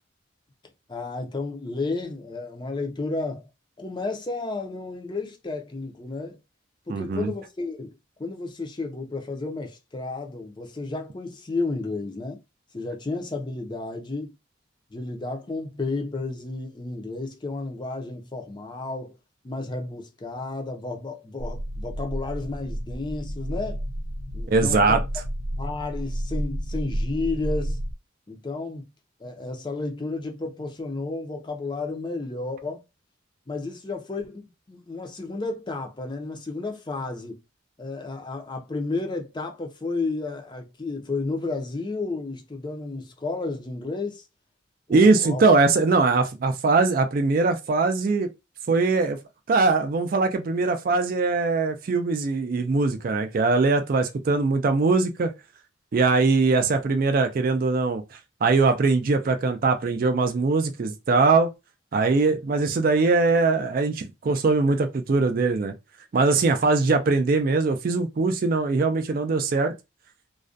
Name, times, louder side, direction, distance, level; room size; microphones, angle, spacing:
voice 1, 0.9-3.5 3.8-6.4 6.9-7.9 8.2-12.4 12.7-14.3 14.9-19.1 19.4-23.8 24.3-25.0 25.6-27.8 28.3-28.8 29.2-32.8 33.5-37.4 37.8-44.2 44.9-45.4, left 3 dB, 25° left, 0.4 m, -32 dB
voice 2, 6.9-7.3 24.5-25.0 44.9-48.3 48.7-49.2 49.5-55.3 55.9-58.0 58.4-61.5 61.9-65.7 66.1-69.7, right 3 dB, 45° right, 0.3 m, -21 dB
sound 1, 21.4-27.9, equal, 75° left, 0.5 m, -31 dB
2.4 x 2.1 x 2.5 m
head